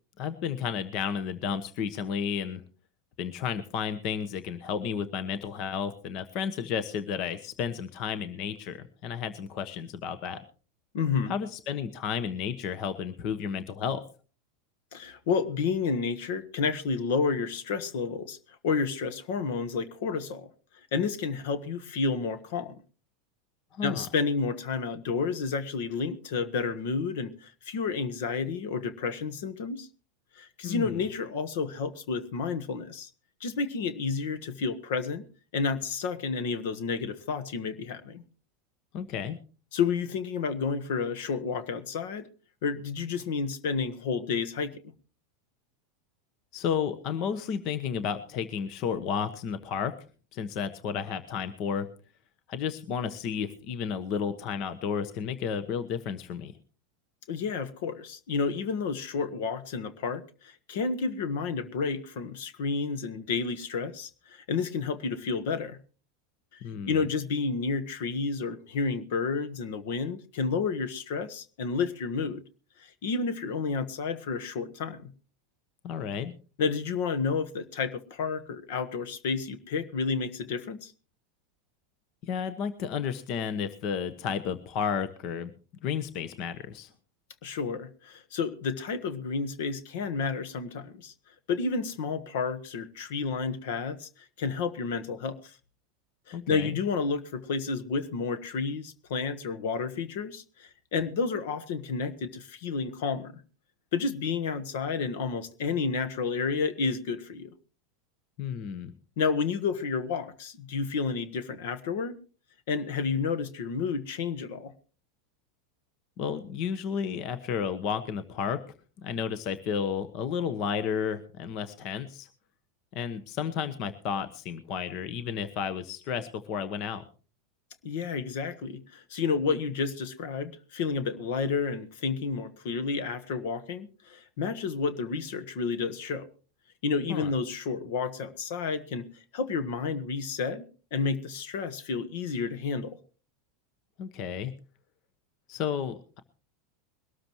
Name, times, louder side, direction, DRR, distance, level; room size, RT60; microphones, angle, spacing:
voice 1, 0.2-2.6 3.2-10.4 11.3-14.0 23.7-24.1 30.6-31.0 38.9-39.4 46.5-49.9 50.3-51.9 52.5-56.5 66.6-67.0 75.8-76.3 82.2-85.5 85.8-86.9 96.3-96.7 108.4-108.9 116.2-118.6 119.0-122.3 122.9-127.0 137.1-137.3 144.0-144.5 145.5-146.2, left 7 dB, 50° left, 11 dB, 1.1 m, -32 dB
voice 2, 10.9-11.3 14.9-18.4 18.6-20.5 20.9-22.7 23.8-29.9 30.4-33.1 33.4-35.2 35.5-38.2 39.7-42.3 42.6-44.8 57.3-65.8 66.9-72.4 72.8-75.1 76.6-80.9 87.4-91.1 91.5-94.1 94.4-95.5 96.3-103.3 103.9-107.5 109.2-112.1 112.7-114.7 127.8-136.3 136.8-139.1 139.3-140.6 140.9-143.0, left 5 dB, 70° left, 13 dB, 1.3 m, -30 dB
22.0 x 13.0 x 3.1 m, 0.37 s
hypercardioid pair, 100°, 0 cm